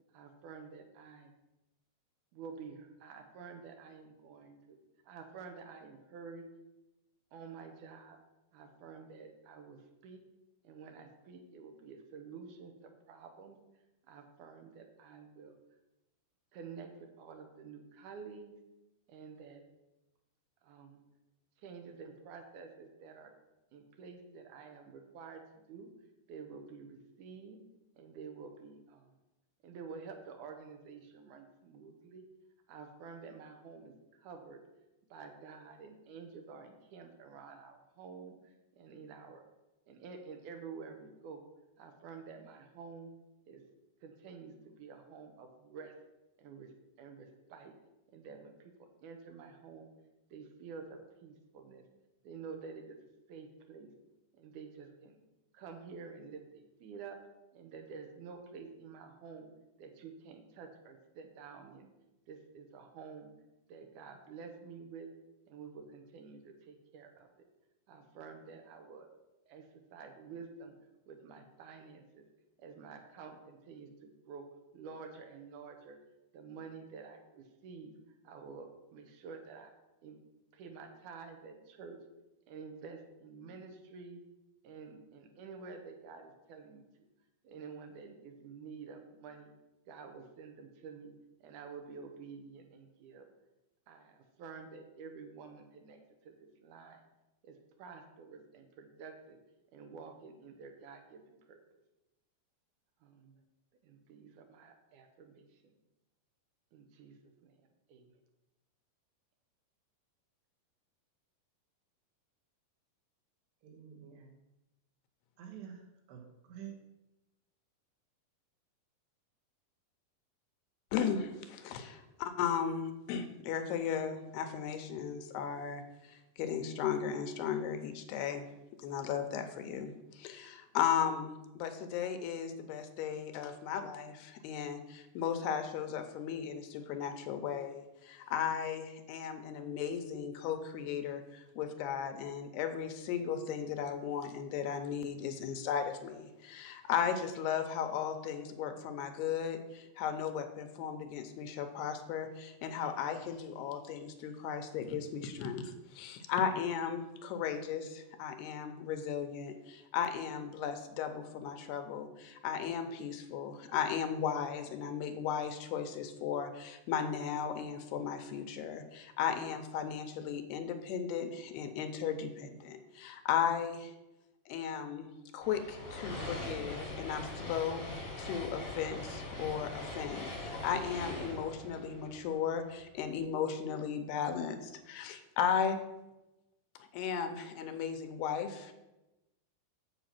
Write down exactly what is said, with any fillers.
I affirm that I will be, I affirm that I am going to, I affirm that I am heard on my job. I affirm that I will speak, and when I speak, it will be a solution to problems. I affirm that I will connect with all of the new colleagues, and that um, changes and processes that are in place that I am required to do, they will be received, and they will be um, and they will help the organization run smoothly. I affirm that my home is covered by God, and angels are encamped around our home and in our and, and everywhere we go. I affirm that my home is continues to be a home of rest and res, and respite, and that when people enter my home, they feel the peacefulness. They know that it is a safe place, and they just can come here and lift their feet up, and that there's no place in my home that you can't touch or sit down in. This is a home that God blessed me with, and we will continue to take care of it. I affirm that I will exercise wisdom with my finances as my account continues to grow larger and larger. The money that I receive, I will make sure that I in, pay my tithes at church and invest in ministry and, and anywhere that God is telling me to. Anyone that is in need of money, God will send them to me, and I will be obedient and give. I affirm that every woman connected to this line is prosperous and productive and walking in their God-given purpose. Um, and these are my affirmations. In Jesus' name, amen. Amen. I, uh, oh, go ahead. Um, Erica, your affirmations are getting stronger and stronger each day, and I love that for you. Um, but today is the best day of my life, and Most High shows up for me in a supernatural way. I am an amazing co-creator with God, and every single thing that I want and that I need is inside of me. I just love how all things work for my good, how no weapon formed against me shall prosper, and how I can do all things through Christ that gives me strength. I am courageous. I am resilient. I am blessed double for my trouble. I am peaceful. I am wise, and I make wise choices for my now and for my future. I am financially independent and interdependent. I am quick to forgive, and I'm slow to offense or offend. I am emotionally mature and emotionally balanced. I am an amazing wife.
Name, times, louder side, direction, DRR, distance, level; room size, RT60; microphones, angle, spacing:
voice 1, 0.1-1.3 2.3-4.8 5.0-6.4 7.3-8.2 8.5-10.2 10.6-13.6 14.0-15.6 16.5-18.5 19.1-19.6 20.6-21.0 21.6-23.3 23.7-25.9 26.3-27.6 28.0-29.2 29.6-32.2 32.7-34.6 35.1-39.4 39.9-41.4 41.8-43.1 43.5-43.6 44.0-46.0 46.4-46.7 47.0-47.7 48.1-49.9 50.3-51.9 52.2-53.0 53.3-53.9 54.3-55.2 55.5-57.2 57.5-59.5 59.8-61.9 62.3-63.3 63.7-65.1 65.5-67.3 67.9-69.1 69.5-70.7 71.1-72.3 72.6-74.5 74.7-76.0 76.3-79.7 80.0-80.2 80.5-82.0 82.5-84.2 84.6-86.8 87.4-89.5 89.9-91.1 91.4-93.3 93.9-97.0 97.4-99.4 99.7-101.8 103.0-103.4 103.8-105.7 106.7-107.6 107.9-108.2, right 5 dB, 70° right, 4 dB, 2.1 m, -50 dB
voice 2, 113.6-114.4 115.4-116.7, right 9 dB, 90° right, 2 dB, 3.6 m, -49 dB
voice 3, 120.9-125.8 126.1-128.5 128.8-173.9 174.5-175.1 175.3-185.8 186.9-188.7, left 8 dB, 85° left, 7 dB, 2.7 m, -36 dB
sound 1, 175.4-182.8, left 2 dB, 45° left, 3.5 m, -42 dB
7.9 x 7.0 x 5.8 m, 0.98 s
omnidirectional pair, 4.7 m